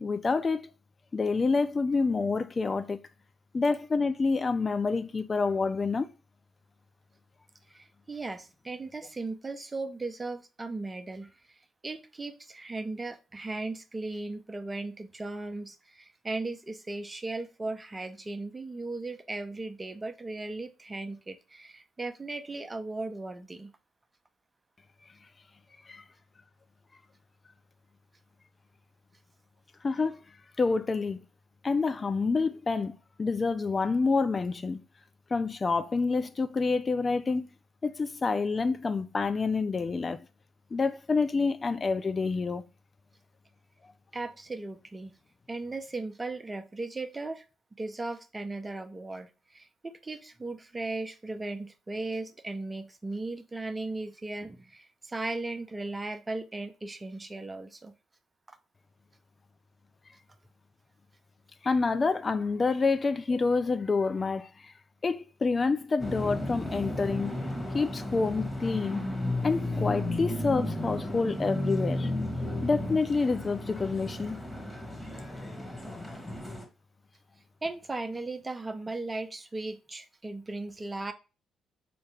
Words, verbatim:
Without it, daily life would be more chaotic. Definitely a memory keeper award winner. Yes, and the simple soap deserves a medal. It keeps hand, hands clean, prevent germs, and is essential for hygiene. We use it every day but rarely thank it. Definitely award worthy. Haha, totally. And the humble pen deserves one more mention. From shopping list to creative writing, it's a silent companion in daily life. Definitely an everyday hero. Absolutely. And the simple refrigerator deserves another award. It keeps food fresh, prevents waste, and makes meal planning easier. Silent, reliable, and essential also. Another underrated hero is a doormat. It prevents the dirt from entering, keeps home clean, and quietly serves household everywhere. Definitely deserves recognition. And finally, the humble light switch. It brings light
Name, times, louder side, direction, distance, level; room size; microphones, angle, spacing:
voice 1, 0.0-0.7 1.1-3.0 3.5-6.1 25.9-26.0 29.8-30.2 30.6-31.2 31.6-34.8 35.3-37.5 37.8-40.2 40.7-42.6 61.6-64.7 65.0-67.3 67.7-69.0 69.4-72.1 72.6-74.4, left 4 dB, 35° left, 0.3 m, -28 dB
voice 2, 7.7-11.3 11.8-23.7 44.1-45.1 45.5-47.4 47.8-49.3 49.5-57.9 77.6-81.1, right 2 dB, 25° right, 0.7 m, -37 dB
sound 1, 66.0-76.7, left 1 dB, ahead, 1.5 m, -33 dB
4.3 x 2.8 x 3.3 m
hypercardioid pair, 45°, 0 cm